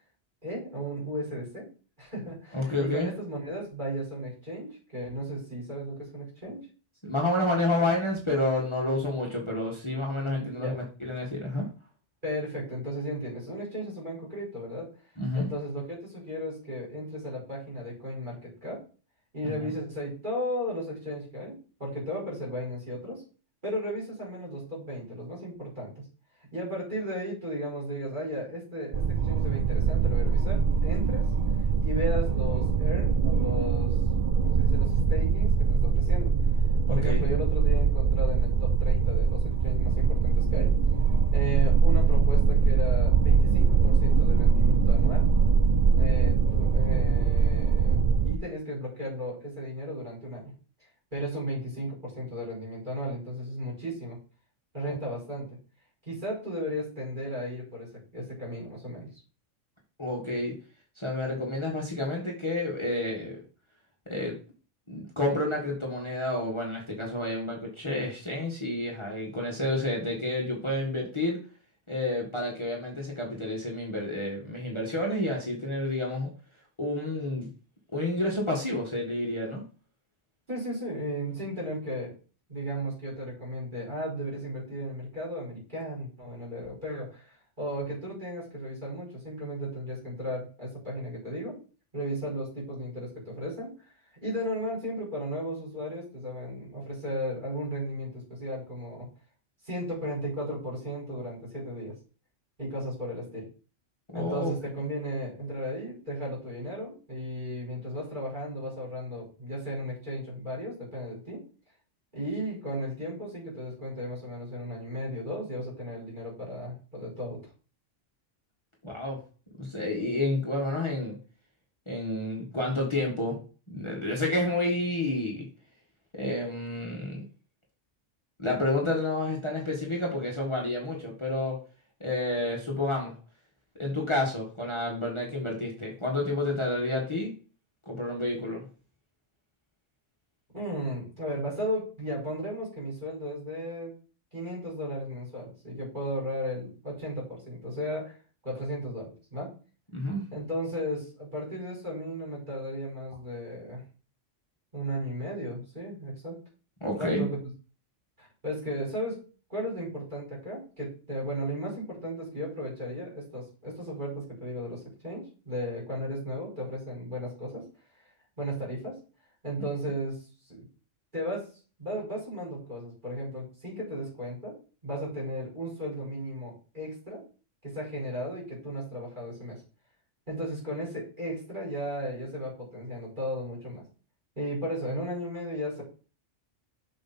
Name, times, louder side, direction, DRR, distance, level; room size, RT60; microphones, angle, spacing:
voice 1, 0.4-1.7 2.0-6.7 10.4-10.8 12.2-14.9 15.3-18.8 19.3-23.2 23.6-26.1 26.5-31.3 31.8-34.0 34.4-36.3 36.9-40.7 41.3-45.3 46.0-50.5 51.1-54.2 54.7-55.6 56.1-59.1 80.5-82.1 82.5-91.6 91.9-93.9 94.2-99.1 99.6-101.9 102.6-103.5 104.1-111.4 112.1-117.4 140.5-143.9 144.3-148.2 148.4-149.5 150.3-153.8 154.7-156.4 157.0-157.5 158.2-159.2 159.5-167.7 168.4-169.0 169.4-170.6 171.1-171.5 171.8-174.6 174.8-177.2 177.6-179.6 180.3-183.8 184.4-185.8, equal, 40° right, -4 dB, 5.4 m, -35 dB
voice 2, 2.5-3.1 7.0-11.7 15.2-15.5 19.4-19.7 36.9-37.3 60.0-60.5 61.0-63.4 64.1-64.4 64.9-71.4 71.9-76.3 76.8-77.5 77.9-79.6 104.1-104.5 118.8-119.2 119.6-121.2 121.9-123.4 123.7-125.5 126.1-127.2 128.4-131.6 132.0-133.2 133.8-137.3 137.9-138.6 149.9-150.3 156.8-157.3 169.5-169.6, left 1 dB, 25° left, -2 dB, 1.8 m, -30 dB
sound 1, 28.9-48.4, right 5 dB, 70° right, 0.3 m, -22 dB
7.6 x 5.8 x 4.4 m, 0.37 s
omnidirectional pair, 1.3 m